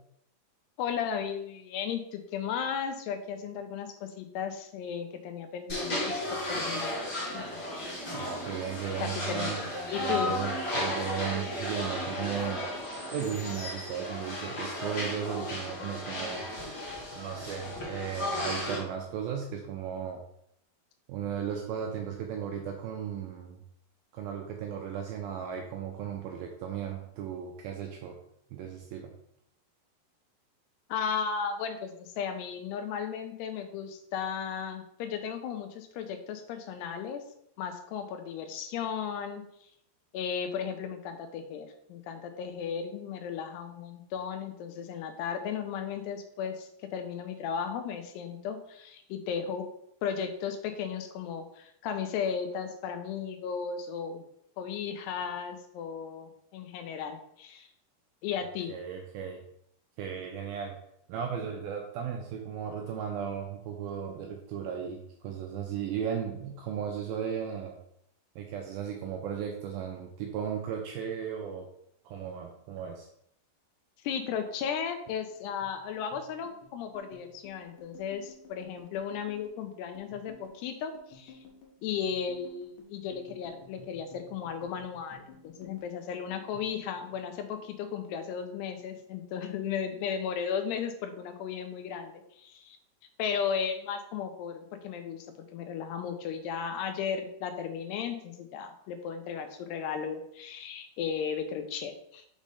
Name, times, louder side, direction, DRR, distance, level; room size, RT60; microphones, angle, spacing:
voice 1, 0.8-7.1 7.3-7.6 9.0-10.3 30.9-37.2 37.6-39.4 40.1-49.7 50.0-54.3 54.6-57.7 58.2-58.8 74.0-81.4 81.8-92.8 93.2-95.3 95.5-102.3, left 7 dB, 85° left, 7 dB, 2.7 m, -35 dB
sound 1, 5.7-18.8, left 1 dB, 40° left, 1.4 m, -34 dB
voice 2, 8.1-9.6 10.0-12.8 13.1-16.4 17.1-20.2 21.1-23.6 24.1-28.2 28.5-29.1 58.7-59.4 60.0-60.8 61.1-67.8 68.4-71.7 72.1-73.1 86.5-86.6, right 8 dB, 90° right, 2 dB, 2.1 m, -36 dB
sound 2, 75.3-87.9 88.1-89.2 89.5-89.8 90.1-90.8, left 4 dB, 65° left, 2.3 m, -55 dB
6.4 x 5.2 x 3.4 m, 0.73 s
omnidirectional pair, 4.9 m